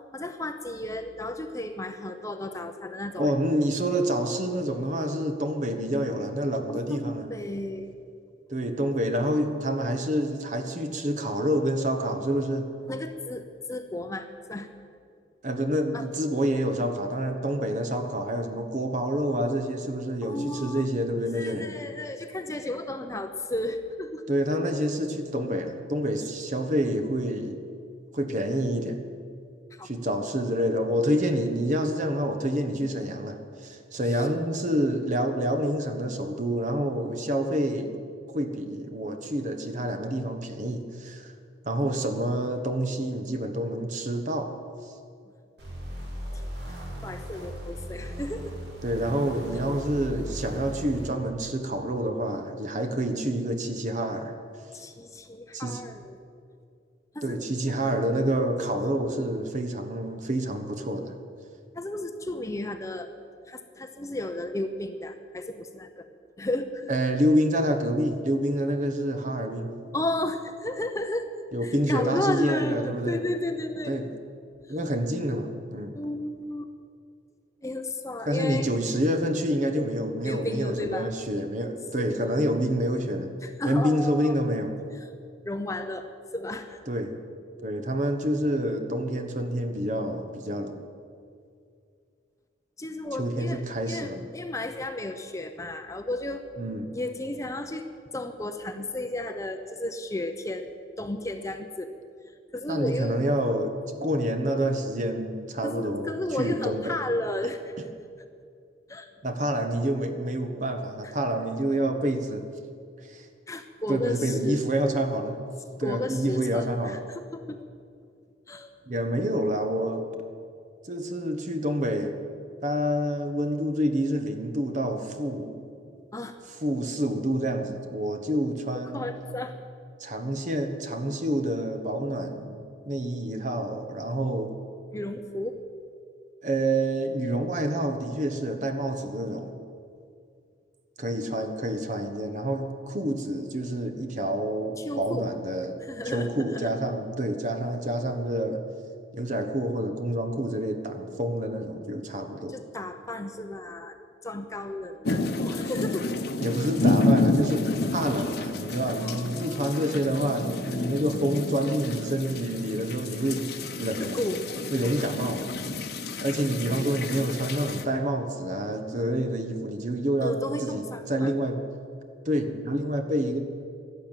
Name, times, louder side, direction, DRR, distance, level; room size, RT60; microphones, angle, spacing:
voice 1, 0.1-3.3 6.7-7.9 12.9-14.7 15.9-16.0 20.2-20.9 21.3-24.2 29.7-29.9 34.1-34.3 46.7-46.8 47.0-48.6 54.7-56.2 57.1-58.0 61.7-63.1 63.5-66.1 66.4-66.9 69.9-71.3 71.6-74.0 75.9-76.7 77.6-78.7 80.2-81.1 82.0-82.5 83.4-84.4 85.4-86.0 86.3-86.8 92.8-96.5 96.9-97.8 98.1-101.9 102.5-103.3 105.6-107.7 108.9-109.1 113.5-114.6 115.8-117.6 118.5-118.7 126.1-126.3 128.9-129.5 134.9-135.6 144.8-145.3 145.9-146.7 152.5-154.0 154.2-156.1 159.0-159.2 159.6-159.8 164.0-164.4 164.8-165.0 170.2-171.3, left 1 dB, 20° left, 7 dB, 0.7 m, -33 dB
voice 2, 3.2-7.3 8.5-12.7 15.4-21.7 24.3-27.6 28.1-29.0 29.8-38.0 38.3-41.3 41.6-44.5 48.8-54.3 55.5-55.8 57.2-61.2 66.9-69.7 71.5-73.2 73.9-74.1 74.7-76.0 78.3-83.3 83.6-84.7 86.9-87.2 87.6-90.8 93.2-94.3 96.6-96.9 102.7-103.7 104.0-107.0 109.2-112.5 113.0-113.3 113.9-115.4 115.8-117.0 118.9-120.0 120.9-122.1 122.6-125.6 126.6-129.1 130.0-134.5 136.4-139.5 141.0-145.8 146.0-148.6 149.1-152.6 156.4-164.2 164.7-165.5 166.2-171.6 172.2-173.4, right 1 dB, 45° right, 7 dB, 1.2 m, -28 dB
sound 1, 45.6-51.1, equal, 70° right, 3.4 m, -37 dB
sound 2, 155.1-167.8, left 2 dB, 60° left, 1.0 m, -29 dB
12.0 x 11.5 x 9.0 m, 2.4 s
head